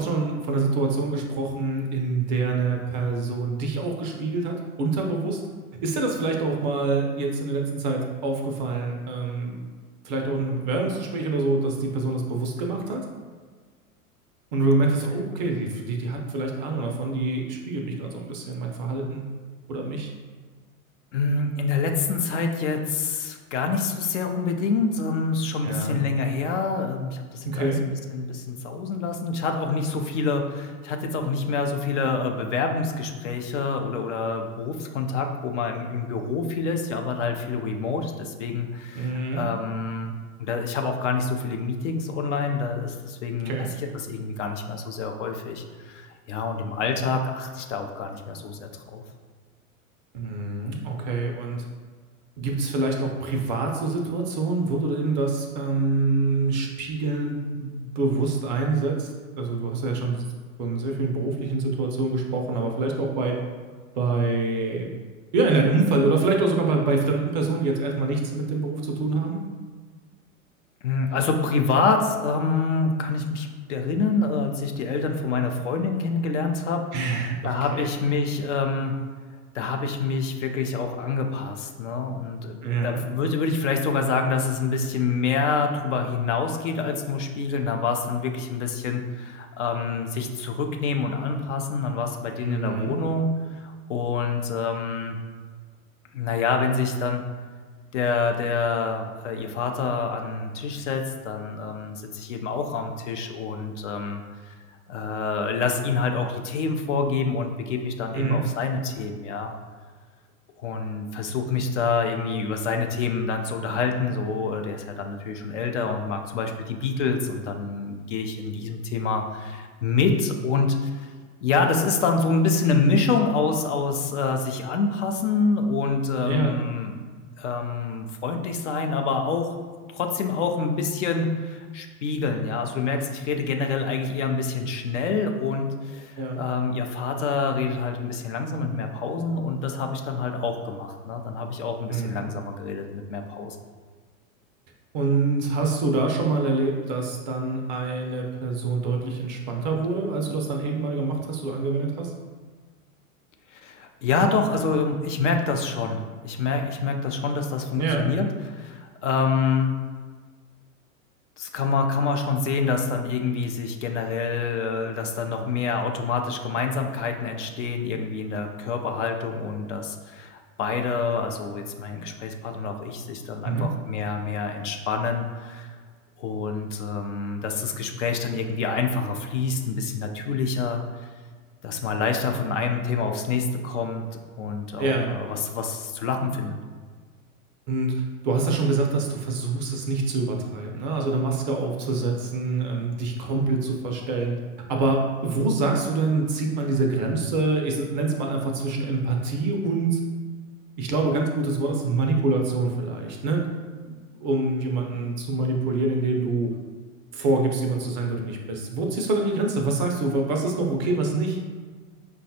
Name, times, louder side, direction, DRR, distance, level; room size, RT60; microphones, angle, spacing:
voice 1, 0.0-5.4 5.8-9.6 10.0-13.1 14.5-19.3 19.7-20.1 25.6-26.0 27.5-27.8 38.9-39.5 43.4-43.7 50.1-51.6 52.4-59.1 59.4-60.3 60.6-63.4 63.9-64.9 65.3-69.4 76.9-77.8 82.6-83.0 92.4-93.0 108.1-108.4 126.2-126.6 136.2-136.4 141.9-142.3 144.9-152.1 157.7-158.1 173.4-173.7 184.8-185.1 187.7-187.9 188.2-194.4 194.7-200.0 200.8-203.5 203.8-206.5 207.1-211.4, right 3 dB, 35° right, 2 dB, 0.4 m, -25 dB
voice 2, 21.1-40.1 40.4-43.5 44.0-49.0 70.8-76.8 77.4-78.9 79.5-93.3 93.6-95.2 96.1-97.2 97.9-104.5 104.9-109.5 110.6-121.1 121.4-126.9 127.4-129.5 129.9-143.6 153.5-159.7 161.4-175.7 176.2-181.1 181.6-184.0 184.4-186.6, left 4 dB, 60° left, 5 dB, 0.5 m, -27 dB
5.2 x 2.3 x 2.7 m, 1.5 s
figure-of-eight pair, 95°, 42 cm